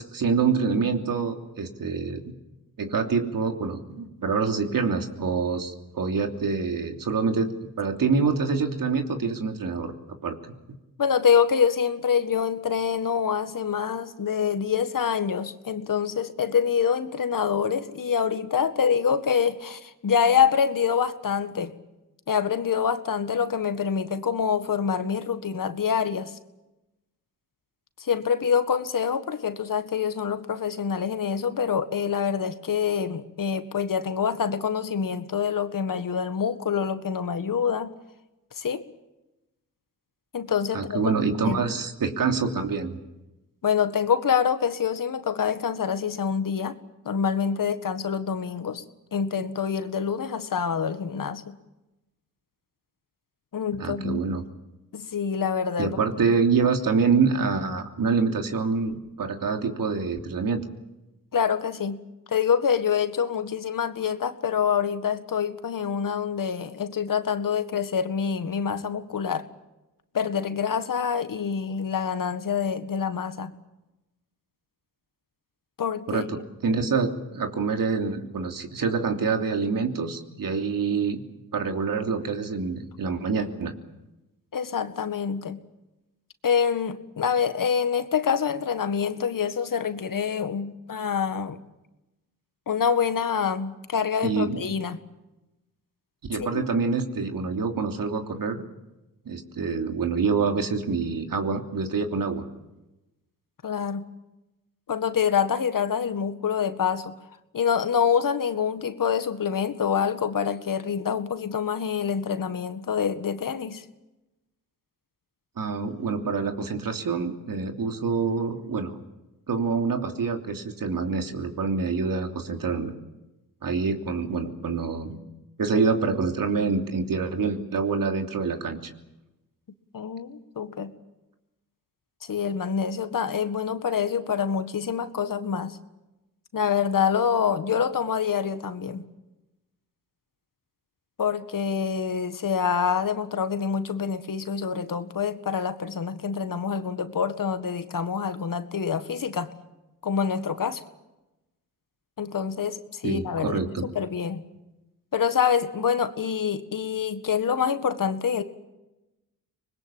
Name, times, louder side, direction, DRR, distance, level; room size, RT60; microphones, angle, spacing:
voice 1, 0.0-2.2 2.8-9.9 10.2-10.4 40.7-43.0 53.8-54.5 55.8-60.6 76.1-81.2 81.5-83.7 94.2-94.6 96.3-98.6 99.2-102.5 115.6-119.0 119.5-122.9 123.6-125.2 125.6-128.8 153.0-153.9, right 5 dB, 65° right, 5 dB, 3.1 m, -26 dB
voice 2, 11.0-21.7 22.3-26.3 28.0-37.9 38.6-38.8 40.3-41.0 41.4-41.6 43.6-46.8 47.1-48.8 49.1-51.6 53.5-54.2 54.9-56.0 61.3-62.0 62.3-69.4 70.1-73.5 75.8-76.2 84.5-85.6 86.4-91.6 92.7-95.0 96.4-96.6 103.6-104.0 104.9-107.1 107.5-113.8 129.9-130.9 132.3-135.8 136.5-139.0 141.2-149.5 150.0-150.8 152.2-154.4 155.1-158.4, left 7 dB, 60° left, 10 dB, 1.9 m, -26 dB
24.5 x 20.5 x 8.8 m, 0.98 s
cardioid pair, 60°, 36 cm